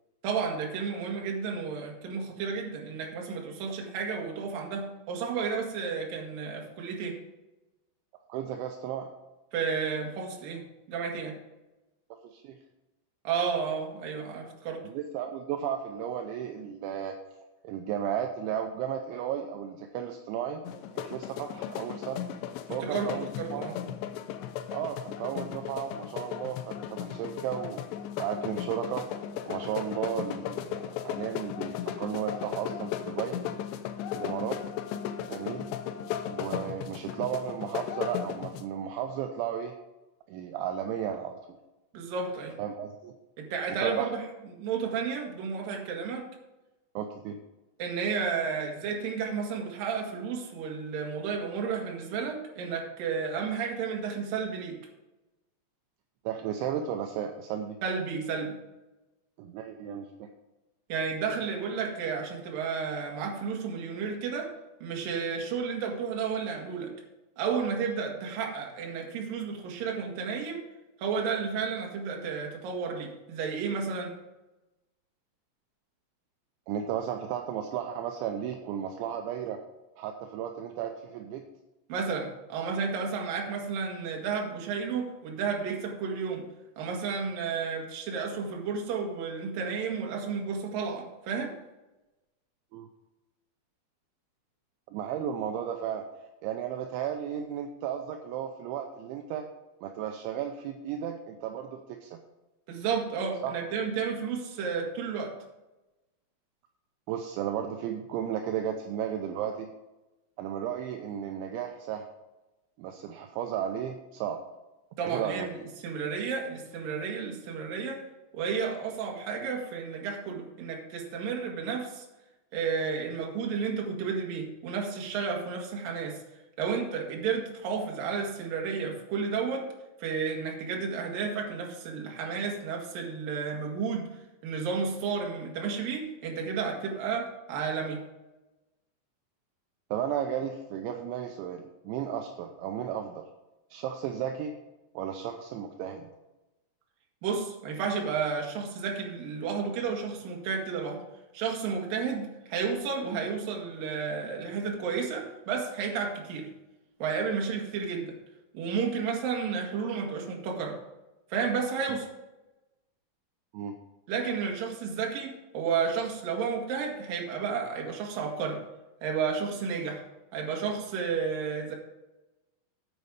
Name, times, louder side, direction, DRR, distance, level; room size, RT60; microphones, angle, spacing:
voice 1, 0.2-7.2 9.5-11.4 13.2-14.8 22.8-23.7 41.9-42.5 43.4-44.2 44.5-46.2 47.8-54.8 57.8-58.6 60.9-64.5 64.8-66.9 67.4-70.6 71.0-74.1 81.9-86.4 86.8-91.5 102.7-105.3 115.0-118.0 118.3-122.0 122.5-126.2 126.6-129.7 130.0-134.1 134.4-138.0 147.2-151.0 151.3-156.5 157.0-158.1 158.5-160.8 161.3-162.1 164.1-168.6 169.0-170.0 170.3-171.7, right 5 dB, 60° right, 0 dB, 2.8 m, -32 dB
voice 2, 8.3-9.1 12.2-12.6 14.8-17.2 17.6-20.6 20.9-22.2 22.7-23.7 24.7-27.8 28.2-29.1 29.5-33.4 34.1-34.6 35.3-35.7 36.3-39.7 40.3-41.6 42.6-43.1 43.8-44.1 47.0-47.4 56.3-57.8 59.4-60.3 76.7-79.6 80.0-81.4 92.7-92.9 94.9-96.1 96.4-99.5 99.8-102.2 103.4-103.5 107.1-109.7 110.4-112.1 112.8-114.4 115.1-115.5 139.9-143.2 143.7-144.5 144.9-146.1 163.5-163.8, right 9 dB, 80° right, 4 dB, 2.8 m, -34 dB
sound 1, 20.7-38.7, left 10 dB, 90° left, 2.5 m, -36 dB
9.5 x 8.2 x 5.2 m, 1.0 s
omnidirectional pair, 5.8 m